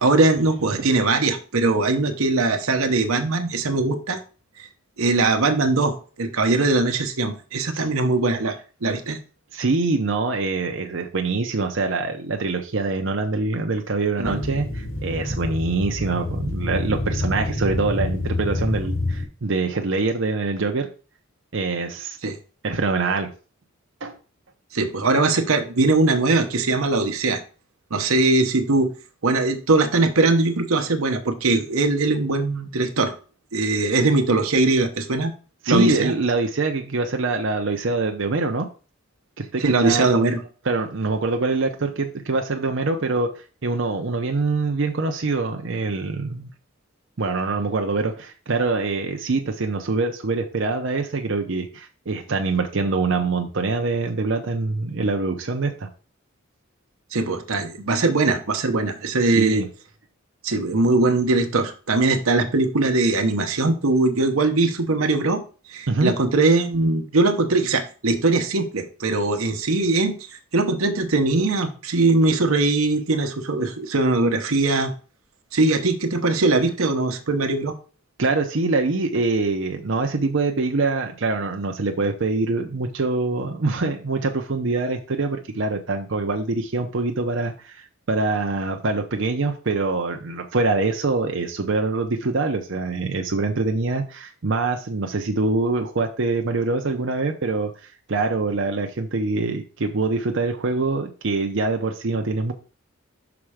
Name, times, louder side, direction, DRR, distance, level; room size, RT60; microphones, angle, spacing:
voice 1, 0.0-4.2 5.0-8.6 8.8-9.2 14.2-14.4 15.3-15.4 22.2-22.3 24.7-27.4 27.9-28.9 29.2-33.1 33.5-35.3 35.7-36.1 39.6-40.4 57.1-59.6 60.4-65.4 65.7-70.1 70.5-74.9 75.5-77.7, right 3 dB, 90° right, 6 dB, 1.0 m, -21 dB
voice 2, 9.5-20.9 21.5-22.2 22.6-23.3 24.0-24.1 35.6-38.7 39.4-40.1 40.7-46.5 47.2-55.9 59.2-59.7 65.9-66.1 78.2-97.7 98.1-102.5, right 3 dB, 60° right, 3 dB, 0.7 m, -24 dB
sound 1, 14.2-19.3, left 1 dB, 75° left, 4.1 m, -27 dB
6.0 x 4.3 x 5.0 m, 0.36 s
head